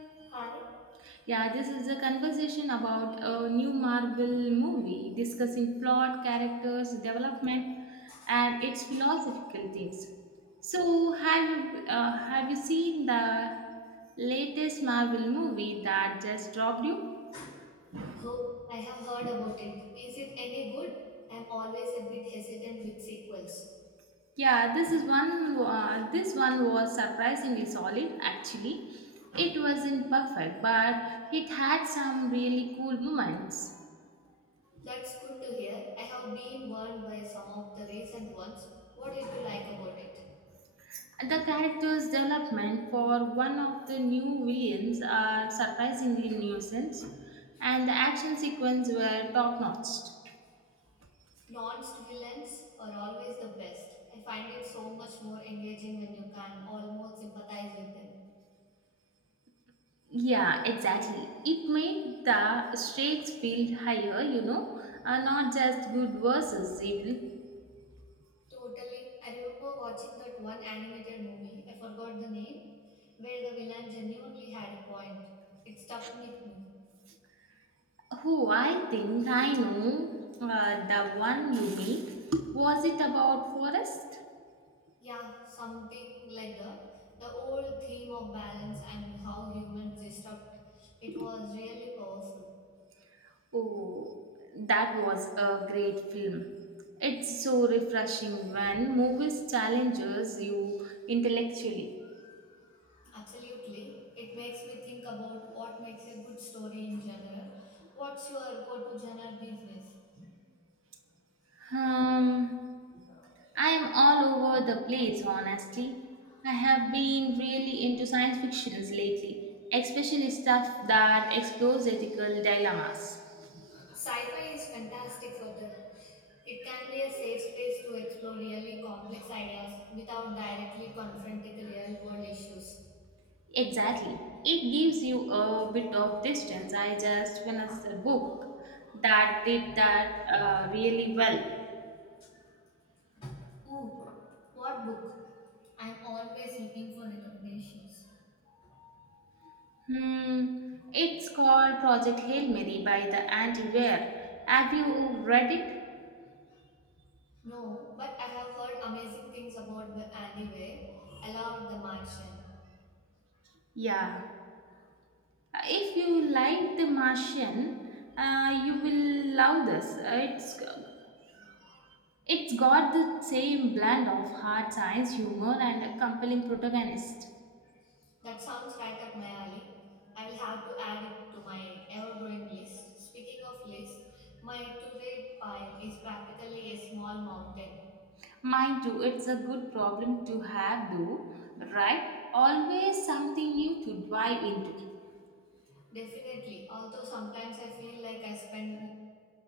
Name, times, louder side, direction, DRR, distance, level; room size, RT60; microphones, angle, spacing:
voice 1, 0.2-0.6 8.1-8.3 8.9-9.0 17.3-17.5 17.9-18.3 18.7-23.6 28.4-28.5 29.2-29.3 33.7-33.8 34.2-34.3 34.8-38.6 38.9-40.1 40.4-40.5 47.5-47.6 51.5-53.8 54.1-58.2 68.5-72.6 73.2-75.3 75.6-76.6 85.0-90.4 90.7-92.5 98.7-98.9 102.2-110.3 111.9-112.1 112.9-113.5 114.5-114.9 116.3-116.7 117.5-117.7 119.3-119.5 123.7-132.8 136.0-136.1 136.5-136.7 137.0-137.1 137.7-138.1 138.7-139.0 140.3-140.7 142.3-142.6 143.1-144.1 144.5-145.0 145.8-148.2 148.4-149.7 150.7-151.1 156.5-156.6 157.4-162.6 164.7-164.8 171.3-171.9 178.2-179.7 179.9-187.8 191.6-191.7 195.7-198.9, left 2 dB, 30° left, -8 dB, 3.2 m, -42 dB
voice 2, 1.0-7.6 8.3-9.9 10.7-13.6 14.2-17.0 17.9-18.2 24.4-28.8 29.3-33.5 34.8-34.9 40.9-47.2 47.6-50.0 60.1-67.2 78.1-80.1 80.4-83.9 91.1-91.3 93.5-94.1 94.5-96.4 97.0-101.9 111.6-112.5 113.5-115.9 116.4-119.4 119.7-123.2 133.5-138.3 138.7-141.5 149.9-150.5 150.9-154.1 154.5-155.6 163.8-164.2 165.5-167.7 168.2-170.8 172.3-177.0 188.4-191.2 191.6-194.7, right 3 dB, 90° right, 5 dB, 1.2 m, -29 dB
29.0 x 11.0 x 2.7 m, 2.1 s
head